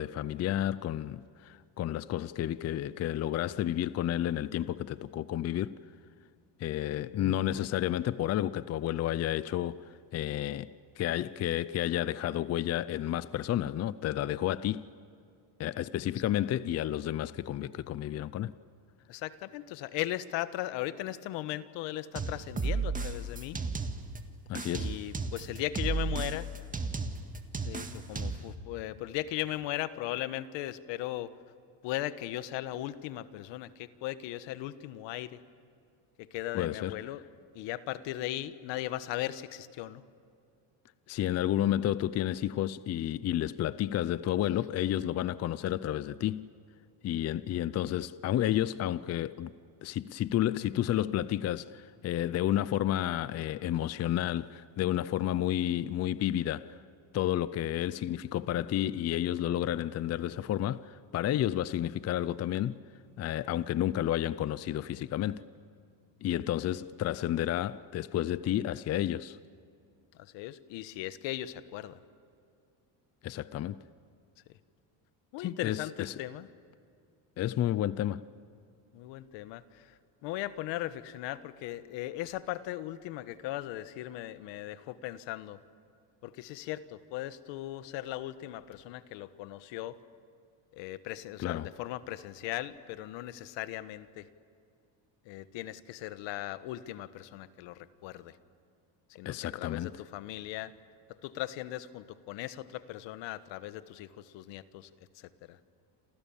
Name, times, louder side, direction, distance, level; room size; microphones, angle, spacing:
voice 1, 0.0-5.7 6.6-9.8 10.1-10.7 11.0-14.8 15.6-18.5 24.5-24.9 36.5-36.9 41.1-46.5 47.0-49.5 49.8-56.8 57.1-62.8 63.2-65.4 66.2-69.4 73.2-73.8 75.4-76.1 77.4-78.2 91.4-91.7 99.2-99.9, left 12 dB, 35° left, 0.6 m, -31 dB
voice 2, 19.1-23.6 24.7-26.5 27.6-31.3 31.8-35.4 36.2-37.2 37.5-40.0 70.2-72.0 75.3-76.5 78.9-85.6 86.2-90.0 90.7-94.3 95.2-98.4 99.2-100.8 101.2-104.9 105.1-105.6, left 15 dB, 75° left, 1.4 m, -38 dB
sound 1, 22.2-24.2 24.6-28.5, right 4 dB, 20° right, 1.9 m, -34 dB
28.5 x 28.0 x 7.2 m
cardioid pair, 130°, 44 cm